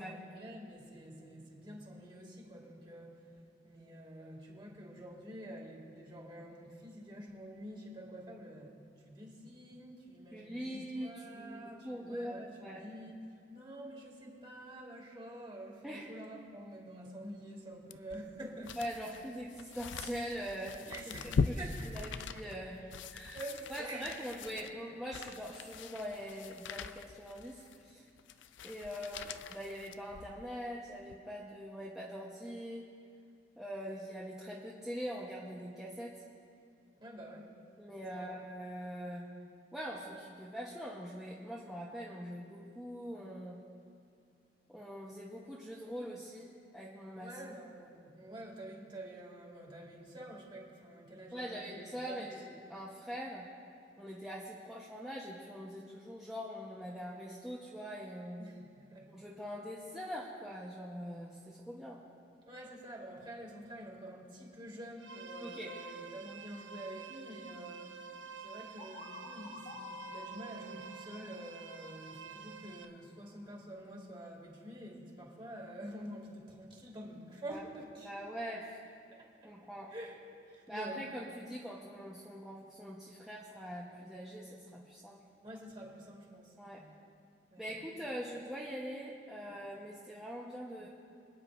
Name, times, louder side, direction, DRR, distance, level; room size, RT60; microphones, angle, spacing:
voice 1, 0.0-3.2 3.6-13.2 13.5-18.8 20.8-21.9 23.3-24.1 37.0-37.5 38.1-38.3 47.2-52.3 58.4-59.1 62.5-68.0 68.4-78.2 79.2-79.6 79.9-80.2 80.5-81.0 85.4-86.5 87.5-87.8, right 1 dB, 25° right, -2 dB, 2.4 m, -48 dB
voice 2, 10.3-12.8 15.8-16.1 18.8-20.8 21.2-22.8 23.1-23.4 23.7-28.0 28.6-32.9 33.6-36.2 37.8-39.2 39.7-43.6 44.7-47.3 51.3-52.4 52.7-53.5 54.0-58.4 59.1-62.0 65.4-65.7 77.5-77.6 78.0-78.8 79.4-79.9 80.7-85.2 86.6-86.9 87.6-90.9, equal, 5° right, -6 dB, 0.9 m, -43 dB
sound 1, 17.9-30.6 31.0-31.1, left 5 dB, 80° left, 0.4 m, -41 dB
sound 2, 65.0-72.8, right 6 dB, 90° right, 0.8 m, -49 dB
sound 3, 68.8-72.5, left 2 dB, 45° left, 1.3 m, -50 dB
27.5 x 9.8 x 2.6 m, 2.3 s
head